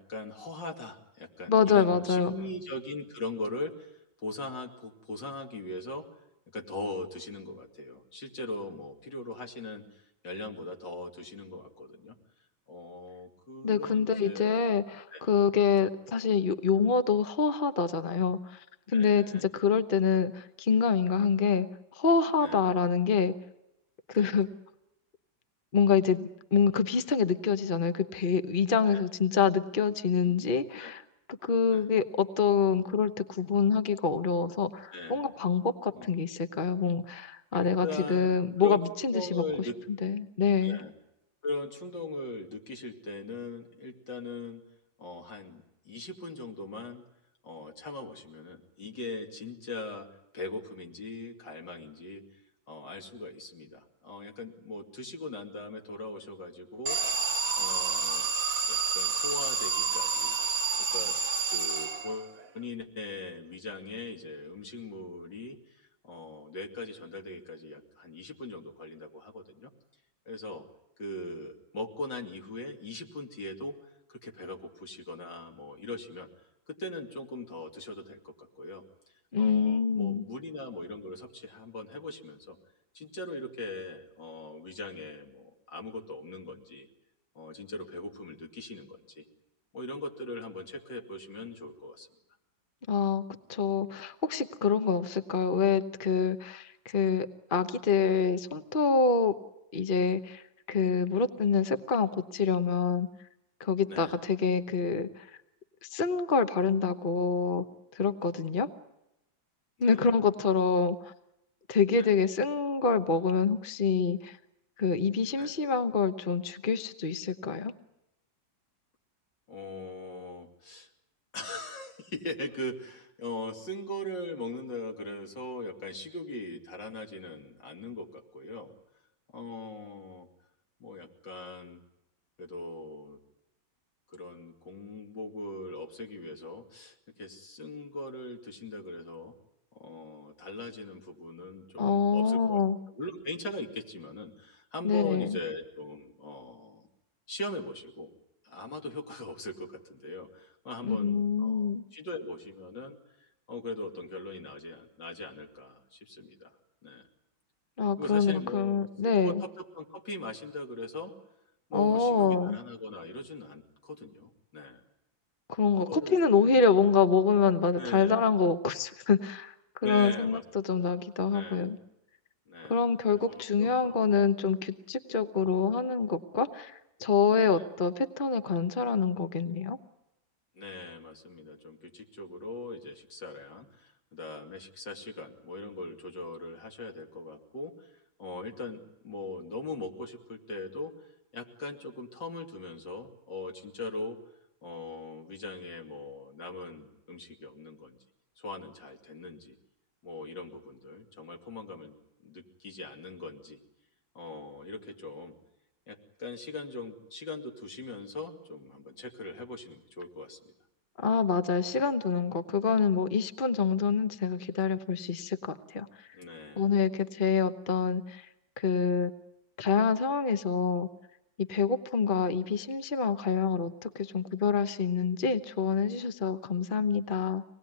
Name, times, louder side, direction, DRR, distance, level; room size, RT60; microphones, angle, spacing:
voice 1, 0.0-6.0 6.5-12.2 12.7-14.4 15.1-15.2 15.8-15.9 18.9-19.4 21.0-21.3 22.4-22.6 24.1-24.4 28.8-29.0 30.2-30.4 30.7-30.9 31.7-31.8 34.9-35.2 35.9-36.2 37.5-38.8 39.1-39.8 40.6-40.9 41.4-44.6 45.0-47.0 47.4-50.1 50.3-52.4 52.7-58.3 58.7-60.4 60.8-61.1 61.5-69.7 70.3-70.6 71.0-73.7 74.1-76.3 76.7-78.8 79.4-82.6 82.9-86.9 87.3-89.2 89.7-92.1 103.9-104.2 109.8-110.1 111.9-112.1 115.3-115.5 119.5-120.9 121.3-128.7 129.3-130.3 130.8-131.8 132.4-133.2 134.1-139.3 139.7-142.6 142.9-146.9 147.3-148.1 148.4-153.0 153.5-156.6 156.8-157.1 158.0-158.9 159.2-161.1 161.7-164.8 165.8-166.4 167.8-168.3 169.8-171.0 171.3-171.7 172.5-174.3 177.5-177.7 180.5-190.9 191.3-194.2 194.6-198.0 198.4-199.6 200.0-202.0 202.2-203.6 204.1-205.3 205.9-210.5 216.1-216.7, left 2 dB, 65° left, 2 dB, 3.4 m, -40 dB
voice 2, 1.5-2.3 13.6-21.7 22.0-23.3 24.1-24.5 25.7-31.0 31.3-39.4 40.0-40.8 79.3-80.2 92.9-93.2 93.5-99.3 99.7-100.4 100.7-103.1 103.6-105.2 105.8-107.6 107.9-108.7 109.8-111.1 111.7-114.4 114.8-117.7 141.8-142.8 144.8-145.4 150.8-151.8 157.8-159.4 161.7-162.6 165.5-171.8 172.7-179.8 211.0-215.9 216.6-218.3 218.6-219.1 219.6-220.9 221.4-227.4, left 6 dB, 35° left, 9 dB, 0.8 m, -26 dB
Alarm, 56.9-62.4, right 5 dB, 50° right, 1.3 m, -29 dB
25.5 x 19.5 x 9.4 m, 0.89 s
omnidirectional pair, 2.2 m